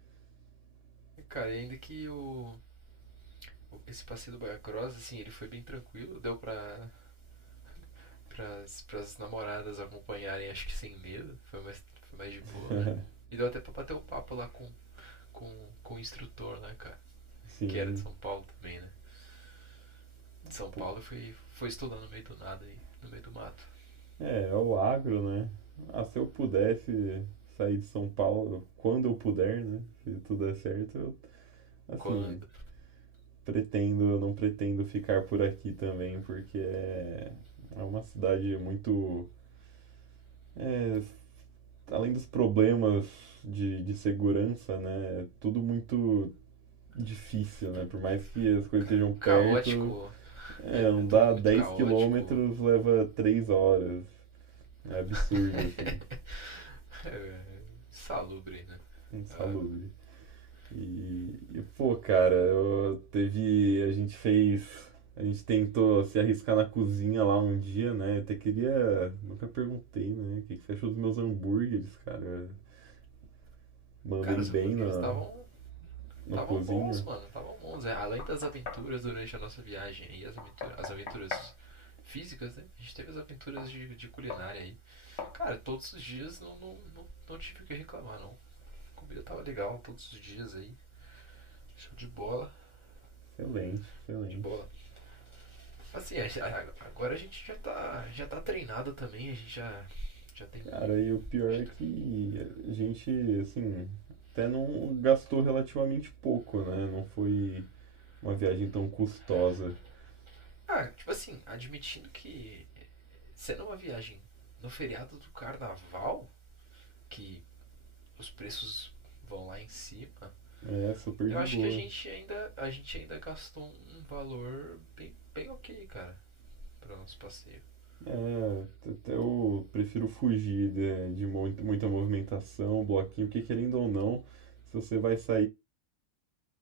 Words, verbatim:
Cara, ainda que o esse passeio do Baiacross, assim, ele foi bem tranquilo, deu pra pras, pras namoradas acompanharem, acho que sem medo, foi mais, foi mais de boa, né? E deu até pra bater um papo lá com, com, com o instrutor, né, cara? Sim. Que era de São Paulo também, né? De São Paulo foi, foi estudar no meio do nada aí, no meio do mato. É, é o agro, né? Ah, se eu pudesse sair de São Paulo quando eu puder, né? Se tudo der certo, eu assim, quando? pretendo, eu não pretendo ficar por aqui também, porque é, é uma cidade muito... É, além dos problemas de, de segurança, né? É tudo muito difícil, né? Por mais que as coisas estejam perto... É, andar dez quilômetros leva três horas. É absurdo, assim. É, insalubre, né? Insalubre. E, e, pô, cara, eu teve... A gente fez... A gente tentou se arriscar na cozinha lá um dia, né? Eu até queria... Nunca perguntei, né? O que, que você achou dos meus hambúrgueres, cara? Mandei cara, bem na... Tavam... Estavam bons, mano, estavam bons. É, além das aventuras durante a nossa viagem e as aventuras, as aventuras físicas, né? A gente teve as aventuras de, de culinária aí. Cara, todos os dias não, não, não, não tive o que reclamar, não. A comida tava legal todos os dias aí. Show de bola. Excelente, excelente. De bola. Assim, agora a gente já tá, já tá treinado também, a gente já, já tem... Cara, e o pior é que a gente, assim... Até não gastou relativamente pouco, né? Não foi uma viagem tão custosa. Ah, tipo assim, admitindo que sendo uma viagem no feriado do carnaval, que os preços vão lá em cima, é, super eu acho boa. que a gente ainda a gente ainda gastou um valor bem, bem ok, cara, para o nosso passeio. É, até eu prefiro fugir de, de muita, muita movimentação, bloquinho, porque querendo ou não, se você vai sair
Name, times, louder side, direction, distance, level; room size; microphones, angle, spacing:
voice 1, 1.3-2.6 3.7-7.0 7.7-11.8 12.1-12.9 13.3-16.9 17.4-19.8 20.5-23.9 32.0-32.3 47.2-48.5 48.8-52.4 54.9-58.8 59.3-59.5 60.6-60.7 74.2-75.4 76.3-88.3 89.0-90.7 91.0-92.7 93.8-94.0 94.4-101.0 101.5-101.6 104.4-104.5 109.1-109.8 110.3-112.6 113.4-114.2 114.6-116.2 116.7-116.8 117.1-117.4 118.2-118.9 119.2-120.3 120.6-126.1 126.8-127.6, right 1 dB, 35° right, 0.5 m, -40 dB
voice 2, 12.5-13.0 17.6-18.0 20.4-20.6 24.2-25.5 25.9-27.3 27.6-31.1 31.9-32.4 33.5-37.4 37.7-39.3 40.6-41.1 41.9-46.3 46.9-49.9 50.6-54.0 54.8-55.9 59.1-59.9 60.7-64.9 65.2-70.4 70.7-72.6 74.0-75.1 76.3-77.0 93.4-93.8 94.1-94.4 100.6-103.9 104.4-107.7 108.2-109.7 120.6-121.8 128.1-134.2 134.7-135.5, right 6 dB, 70° right, 0.9 m, -30 dB
Knock, 77.7-78.9 80.4-81.5 83.6-83.7 84.3-84.5 85.2-85.4, left 5 dB, 65° left, 0.8 m, -41 dB
2.3 x 2.2 x 2.8 m
omnidirectional pair, 1.4 m